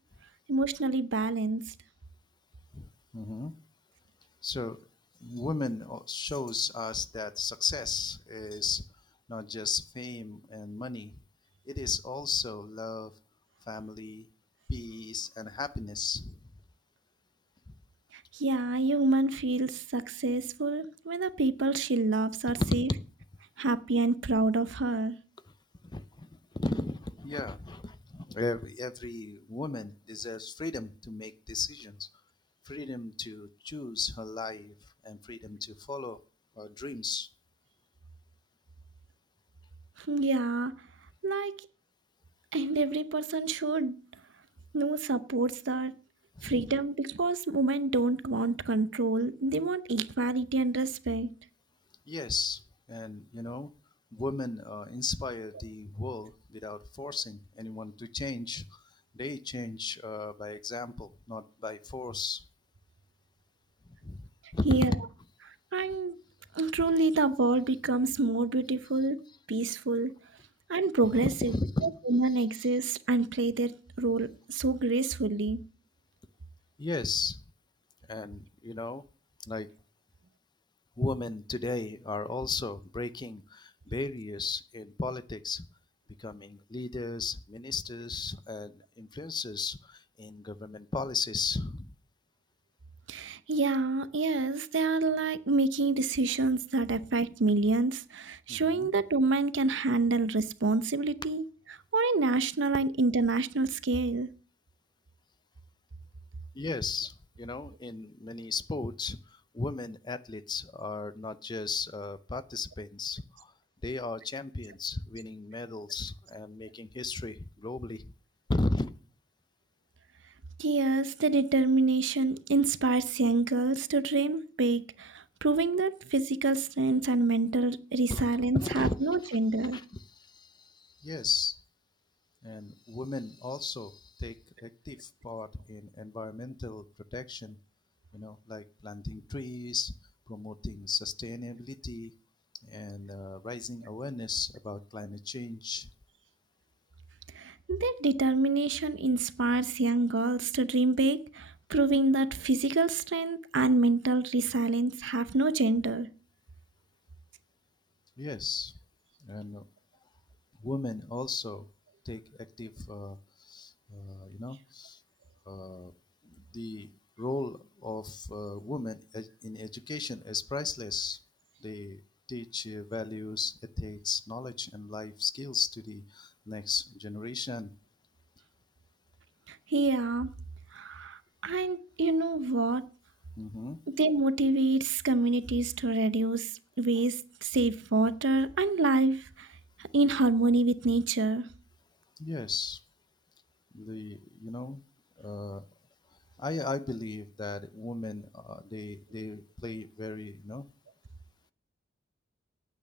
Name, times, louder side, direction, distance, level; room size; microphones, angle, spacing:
voice 1, 0.5-1.6 18.3-22.9 23.6-25.1 40.1-40.7 41.2-41.7 42.5-44.0 44.7-45.9 46.4-51.3 64.7-64.9 65.7-66.2 66.6-69.2 69.5-70.1 70.7-71.5 72.1-73.7 74.0-75.6 93.1-101.4 101.9-104.3 120.6-129.8 147.4-156.1 179.7-180.3 180.7-181.2 181.4-182.8 184.0-186.5 186.8-189.5 189.9-191.4, right 3 dB, 75° right, 0.7 m, -27 dB
voice 2, 2.7-3.5 4.4-4.9 5.2-8.8 9.3-11.2 11.7-13.2 13.7-14.3 14.7-16.4 17.7-17.8 22.5-23.0 25.8-32.1 32.6-36.2 36.6-37.3 46.4-46.7 52.1-52.6 52.9-53.7 54.1-58.8 59.1-62.4 63.9-65.0 71.1-71.9 76.8-77.4 78.1-79.0 79.4-79.7 81.0-85.7 86.2-91.9 98.5-98.9 106.5-113.5 113.8-118.1 118.5-119.0 128.1-128.2 128.5-129.1 129.7-131.6 132.4-134.4 134.6-136.9 137.1-137.6 138.1-139.9 140.3-142.1 142.6-145.9 158.2-158.7 159.2-159.6 160.6-161.6 162.0-165.0 165.5-165.9 166.2-166.9 167.2-171.2 171.6-172.0 172.3-177.7 183.4-183.8 192.2-192.8 193.7-194.8 195.2-195.7 196.4-200.6, left 3 dB, 25° left, 0.6 m, -36 dB
8.9 x 8.6 x 6.7 m
head